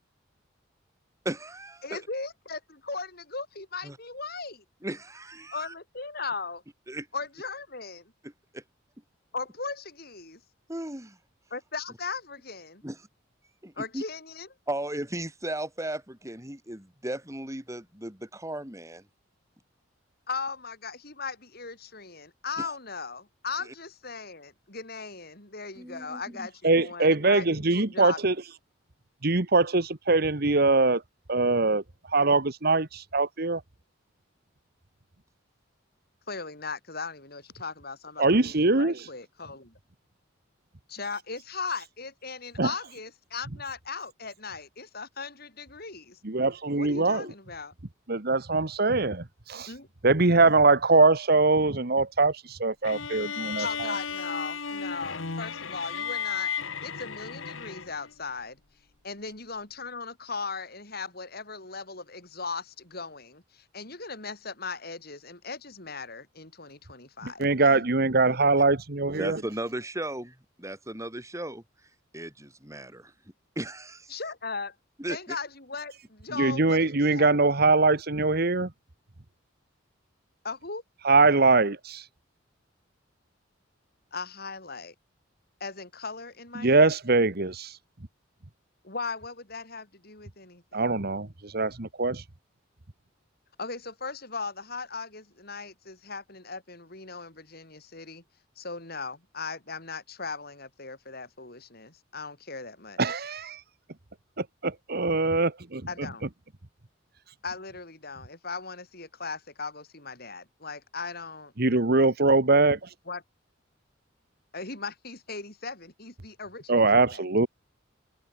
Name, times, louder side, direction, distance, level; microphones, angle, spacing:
voice 1, 1.2-2.0 3.8-4.0 4.8-5.7 6.9-7.1 8.2-8.6 10.7-11.2 12.8-13.1 13.6-14.0 14.7-19.1 22.6-22.7 25.8-26.5 68.2-68.4 69.2-73.1 73.5-74.2 75.0-75.4, right 1 dB, 15° right, 6.6 m, -36 dB
voice 2, 1.8-4.6 5.5-6.6 7.1-8.1 9.3-10.4 11.5-12.8 13.8-14.5 20.3-28.3 36.3-39.7 40.9-46.2 46.7-47.7 49.7-49.9 53.6-56.5 56.8-58.6 59.0-67.8 74.1-74.7 75.1-77.4 80.4-80.8 84.1-84.9 85.6-86.9 88.8-90.9 93.6-98.2 98.6-103.0 105.9-106.3 107.4-111.5 113.1-113.2 114.5-117.2, left 4 dB, 50° left, 6.3 m, -38 dB
voice 3, 26.6-28.3 29.2-31.0 31.3-31.8 32.1-33.6 38.2-39.0 42.6-42.7 46.2-47.2 48.1-49.7 50.0-53.6 67.4-69.4 76.4-78.7 81.0-82.0 86.5-87.7 90.7-91.3 91.5-92.2 103.0-103.6 104.6-105.8 111.6-112.8 116.7-117.5, right 3 dB, 50° right, 1.5 m, -22 dB
sound 1, 52.8-58.1, left 6 dB, 85° left, 1.5 m, -34 dB
head